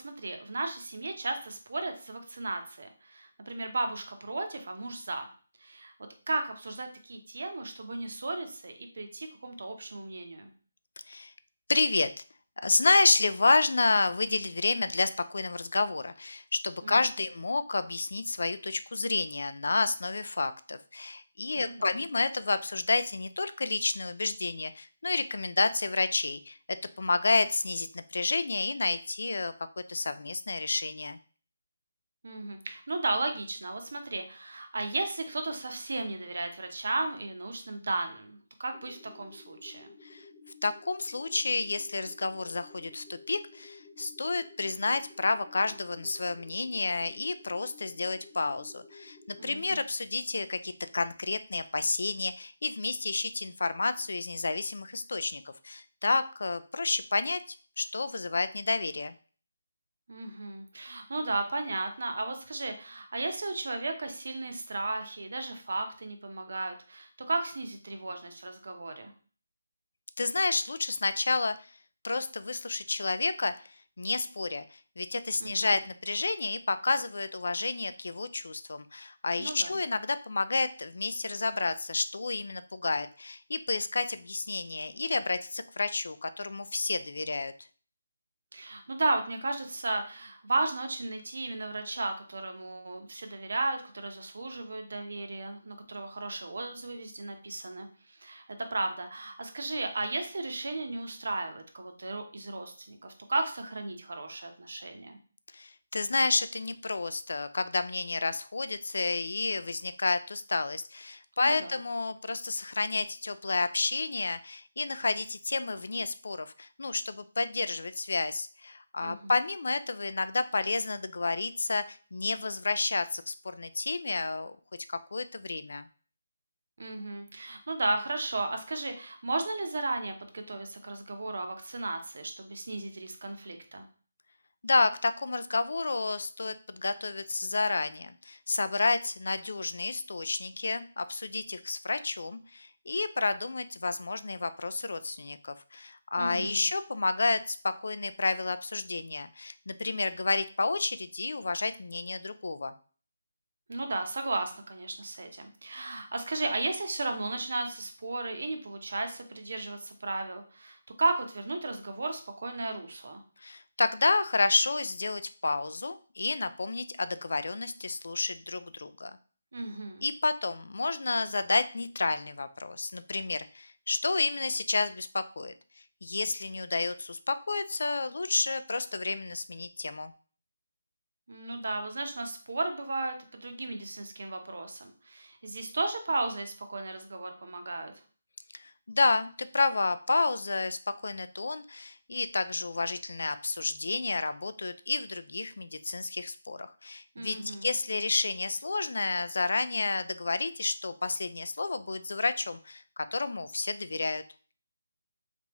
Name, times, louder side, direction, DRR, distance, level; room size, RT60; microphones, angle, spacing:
voice 1, 0.0-5.3 5.6-5.9 6.3-10.5 16.8-17.0 21.5-22.0 32.2-39.9 49.4-49.8 60.1-69.1 75.4-75.7 79.4-79.7 88.5-105.2 111.4-111.8 119.0-119.3 126.8-133.8 146.2-146.7 153.7-163.2 169.5-170.0 181.3-187.9 197.1-197.7, right 2 dB, 60° right, 6 dB, 0.9 m, -34 dB
voice 2, 11.7-12.1 12.6-29.5 29.9-31.2 40.0-40.2 40.6-57.4 57.8-59.1 70.2-71.6 72.0-73.6 74.0-87.5 105.5-124.6 124.9-125.9 134.6-152.7 163.4-169.1 170.0-175.5 176.0-180.1 188.5-204.2, left 3 dB, 65° left, 13 dB, 0.4 m, -30 dB
sound 1, 38.7-49.5, left 4 dB, 15° left, 0.7 m, -53 dB
4.1 x 3.4 x 3.0 m, 0.39 s
hypercardioid pair, 175°, 0 cm